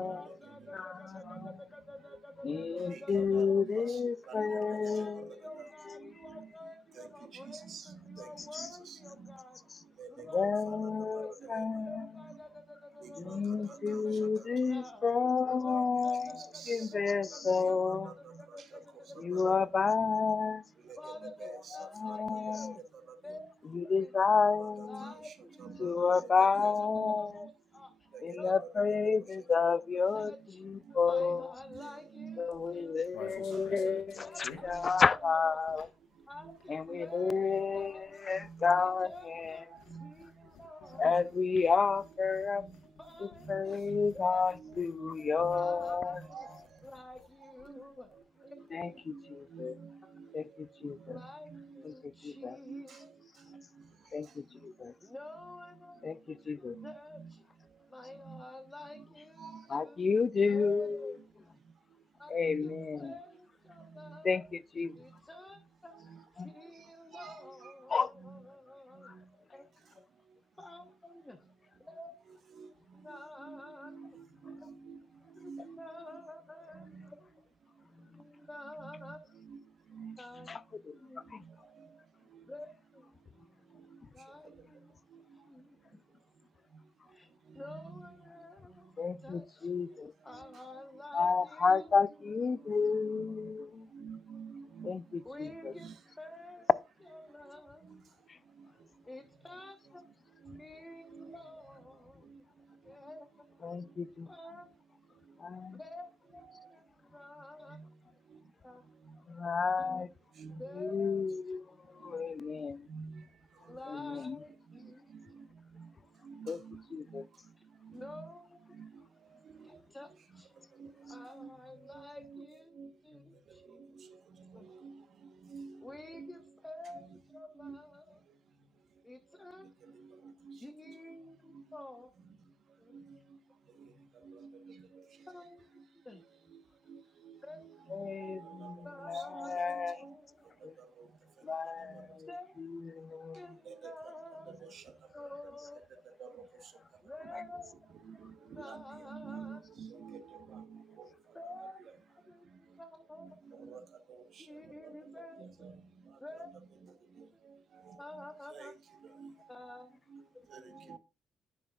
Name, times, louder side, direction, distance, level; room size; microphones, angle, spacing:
voice 1, 0.0-4.0 4.3-9.6 10.1-10.8 11.1-11.3 11.6-15.1 15.4-16.6 16.9-17.7 18.0-18.1 18.4-19.7 21.0-22.8 23.2-23.5 24.0-24.1 24.8-25.3 25.9-27.9 28.4-28.6 30.1-30.6 31.1-33.0 33.5-35.9 36.3-38.2 38.8-41.1 43.0-43.8 44.1-44.4 45.2-46.3 46.8-48.1 51.1-53.0 55.0-56.0 56.3-57.4 57.9-60.0 60.5-61.6 62.2-62.3 62.6-62.7 63.0-64.5 64.9-65.9 66.3-69.1 69.5-69.6 70.6-71.4 71.8-72.1 73.0-73.9 75.4-76.8 78.1-79.2 80.2-80.5 81.0-81.3 82.5-83.9 84.1-84.9 85.4-85.8 87.1-87.3 87.5-89.7 90.2-91.9 92.4-93.3 95.2-96.7 97.1-97.8 99.1-100.0 100.6-102.3 102.8-103.3 104.3-104.7 105.7-107.8 108.6-108.8 109.8-110.1 110.6-111.4 111.9-112.2 113.7-115.1 117.9-118.8 119.6-120.5 121.1-122.8 123.0-123.8 124.5-124.7 125.8-128.2 129.0-129.7 130.6-132.1 132.8-133.0 135.3-135.6 136.0-136.2 137.4-137.6 138.8-140.5 142.3-142.5 143.3-144.5 145.1-145.8 147.0-147.7 148.1-149.6 151.3-151.8 152.3-153.3 154.4-155.5 156.2-156.5 157.3-157.4 157.9-158.7 159.5-160.0 160.3-161.0, left 1 dB, 15° left, 1.0 m, -50 dB
voice 2, 0.7-1.5 2.4-5.3 5.9-6.0 8.5-8.7 10.3-12.1 13.2-16.4 16.7-18.1 19.2-20.6 21.7-22.8 23.7-24.8 25.8-27.3 28.2-30.3 30.6-31.5 32.4-35.9 36.7-39.6 41.0-42.6 43.2-46.2 48.7-49.7 50.3-51.2 51.8-52.6 54.1-54.9 56.0-56.8 59.7-61.1 62.3-63.1 64.2-65.0 66.4-66.5 67.9-68.1 69.0-69.1 80.5-80.6 80.9-81.0 81.3-81.4 89.0-90.1 91.1-93.9 94.8-95.7 103.6-104.3 105.4-105.8 109.3-110.1 110.8-111.6 111.9-112.9 113.9-114.4 116.5-116.6 116.9-117.2 137.9-138.8 139.1-140.0 140.6-140.7 141.4-142.3 142.6-143.4, left 5 dB, 40° left, 0.4 m, -31 dB
voice 3, 2.9-4.0 4.3-4.4 5.2-5.3 5.5-5.6 6.0-6.5 7.0-8.3 8.6-9.3 10.0-11.0 11.4-11.9 13.0-13.4 13.7-14.3 15.2-15.3 15.7-15.8 16.2-17.0 17.3-18.1 18.5-18.6 19.4-19.5 21.4-21.8 22.1-22.2 24.6-25.3 25.6-25.9 26.2-27.2 28.6-28.7 31.3-31.4 31.7-31.9 32.2-32.4 34.7-34.8 36.4-36.6 36.9-37.0 38.4-38.7 39.9-40.1 41.0-41.2 42.6-42.8 43.4-44.1 44.5-45.7 46.1-46.6 47.7-47.8 48.5-48.6 49.1-49.2 49.5-50.4 50.8-51.2 51.5-51.8 52.6-53.0 53.5-53.6 56.7-57.3 58.3-58.4 59.4-59.6 62.4-62.8 64.0-64.1 66.1-66.2 67.1-67.4 67.6-67.7 68.2-68.5 69.1-69.2 72.6-72.7 73.4-75.0 75.4-75.8 76.7-77.1 79.0-79.1 79.5-79.6 79.9-80.1 82.3-82.4 87.7-88.1 90.3-90.6 91.7-91.9 93.2-93.3 93.9-94.9 95.8-95.9 97.9-98.0 100.5-100.6 101.1-101.3 107.7-107.8 110.4-110.8 112.9-113.2 115.8-115.9 116.2-116.8 118.2-118.3 118.8-118.9 119.6-119.7 120.8-121.5 121.9-122.4 122.8-122.9 124.0-124.1 124.4-125.0 125.5-125.8 126.1-126.3 127.6-127.8 130.5-130.6 130.9-131.0 132.9-133.0 134.3-134.7 136.5-136.6 136.9-137.7 138.2-140.1 141.0-141.1 141.9-142.0 143.7-143.9 144.5-144.8 146.2-146.4 148.1-148.8 149.1-150.6 151.0-151.1 151.8-151.9 153.2-153.3 153.6-153.8 155.4-155.8 157.9-158.2 158.5-158.7 159.2-159.3 160.1-160.2 160.5-161.0, right 6 dB, 60° right, 1.1 m, -48 dB
sound 1, 32.4-36.1 36.4-47.3 47.6-47.7 47.9-48.2, left 6 dB, 90° left, 1.3 m, -54 dB
9.9 x 6.1 x 2.4 m
cardioid pair, 90°, 0 cm